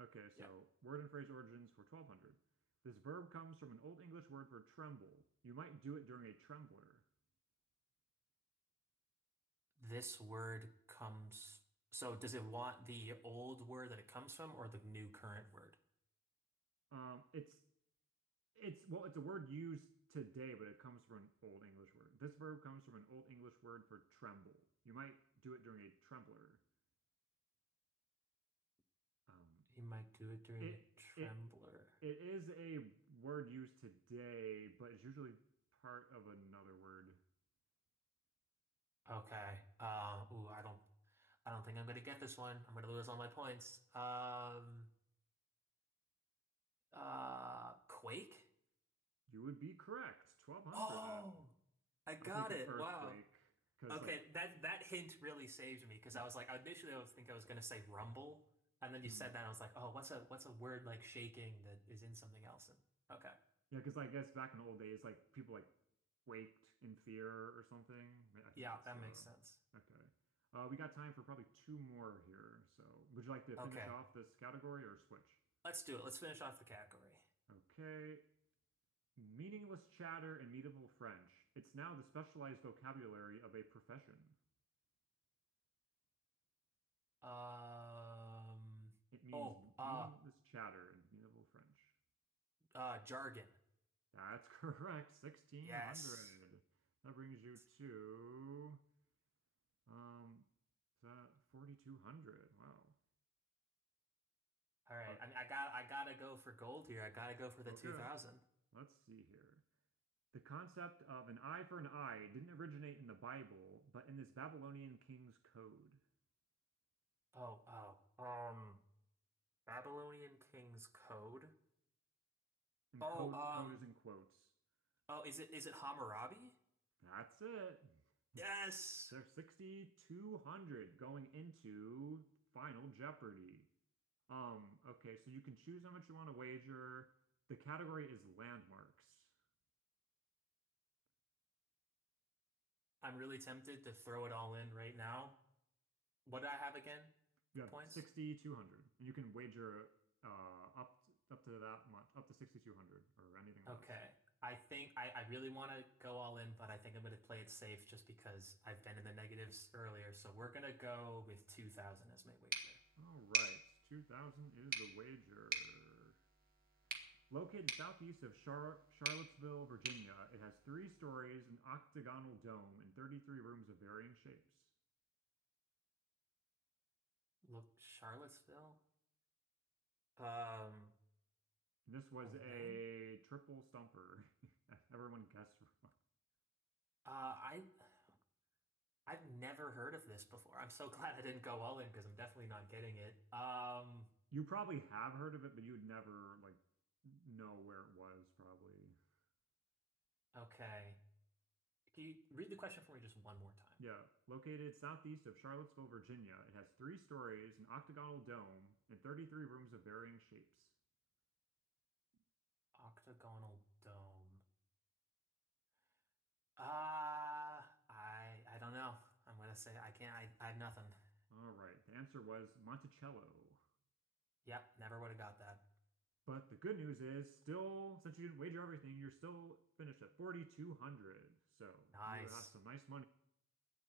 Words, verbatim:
Okay, so yeah. Word and phrase origins for twelve hundred. This verb comes from an Old English word for tremble. You might do it during a trembler. This word comes... So does it want the old word that it comes from or the new current word? Um, it's... It's well, it's a word used today, but it comes from an Old English word. This verb comes from an Old English word for tremble. You might do it during a trembler. Um, you might do it during it, a trembler. It, it is a word used today, but it's usually part of another word. Okay. Uh, ooh, I don't. I don't think I'm gonna get this one. I'm gonna lose all my points. Um. Uh, Quake? You would be correct. twelve hundred. Oh, I got it. Wow. Okay, like, that that hint really saved me because I was like, initially I was think I was gonna say rumble, and then you mm-hmm. said that, and I was like, oh, what's a what's a word like shaking that is in something else? And okay. Yeah, because I guess back in the old days, like people like quaked in fear or something. Yeah, that so. makes sense. Okay. Uh, we got time for probably two more here. So, would you like to finish okay. off this category or switch? Let's do it. Let's finish off the category. Okay. Meaningless chatter in medieval French. It's now the specialized vocabulary of a profession. Um. It means oh, uh, meaningless chatter in medieval French. Uh, jargon. That's correct. sixteen hundred. Yes. That brings you to... Um, is that forty-two hundred? Wow. All right, okay. I, I got I gotta go for gold here. I gotta go for the okay. two thousand. Let's see here. The concept of an eye for an eye didn't originate in the Bible, but in this Babylonian king's code. Oh, oh, um, Babylonian king's code. And oh, code um, in quotes. Oh, is it is it Hammurabi? That's it. Yes. They're sixty-two hundred going into Final Jeopardy. Um, okay, so you can choose how much you want to wager. The category is landmarks. I'm really tempted to throw it all in right now. What did I have again? You have points? sixty-two hundred. And you can wager uh, up up to that much, up to sixty-two hundred or anything else. Okay. I think I, I really want to go all in, but I think I'm going to play it safe just because I've been in the negatives earlier. So we're going to go with two thousand as my wager. All right. two thousand is the wager. Located southeast of Char Charlottesville, Virginia, it has three stories, an octagonal dome, and thirty-three rooms of varying shapes. Look, Charlottesville? Um... This was okay. a triple stumper. Everyone guessed wrong. Uh, I, I've never heard of this before. I'm so glad I didn't go all in because I'm definitely not getting it. Um, you probably have heard of it, but you would never like know where it was, probably. Okay. Can you read the question for me just one more time? Yeah. Located southeast of Charlottesville, Virginia, it has three stories, an octagonal dome, and thirty-three rooms of varying shapes. Octagonal dome. Uh, I I don't know. I'm gonna say I can't. I, I have nothing. All right. The answer was Monticello. Yep. Never would have got that. But the good news is, still, since you didn't wager everything, you're still finished at forty-two hundred. So nice. You have some nice money.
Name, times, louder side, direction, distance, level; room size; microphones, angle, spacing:
voice 1, 0.0-2.4 2.8-7.0 16.9-17.6 18.6-26.6 29.3-29.6 30.6-30.8 31.2-31.4 32.0-35.4 35.7-37.2 49.3-51.2 52.2-53.3 53.8-54.1 56.1-56.2 59.0-59.3 63.7-65.7 66.3-69.3 69.7-70.1 70.5-75.4 77.5-78.3 79.2-84.3 89.1-91.9 94.1-96.6 97.0-98.8 99.9-100.4 101.0-102.9 105.1-105.2 107.7-108.1 108.7-109.6 110.3-116.0 122.9-124.5 127.0-128.0 128.3-128.5 129.1-132.3 132.5-133.7 134.3-137.1 137.5-139.3 147.5-149.9 150.2-154.0 163.0-166.2 167.3-174.7 181.9-185.9 194.3-196.6 197.0-199.0 203.8-210.7 221.3-223.7 226.3-233.0, right 6 dB, 65° right, 0.4 m, -52 dB
voice 2, 9.8-11.6 11.9-15.8 29.7-32.0 39.1-40.8 41.1-44.9 46.9-48.5 50.7-51.5 52.1-53.2 53.9-58.4 58.8-62.8 63.1-63.4 68.6-69.6 73.6-73.9 75.6-77.3 87.2-88.9 89.3-90.1 92.7-93.5 95.6-96.4 104.9-108.4 117.3-118.8 119.7-121.5 123.0-123.8 125.1-126.5 128.4-129.1 143.0-145.3 146.3-147.1 147.7-148.0 153.7-154.2 154.4-162.8 177.4-178.8 180.2-180.9 182.2-182.8 187.0-188.2 189.1-194.1 200.3-201.0 201.9-203.8 212.7-214.4 216.6-221.0 224.5-225.6 231.9-232.5, right 1 dB, 10° right, 0.7 m, -51 dB
sound 1, 162.5-171.2, right 4 dB, 45° right, 1.8 m, -48 dB
21.5 x 8.9 x 4.6 m
head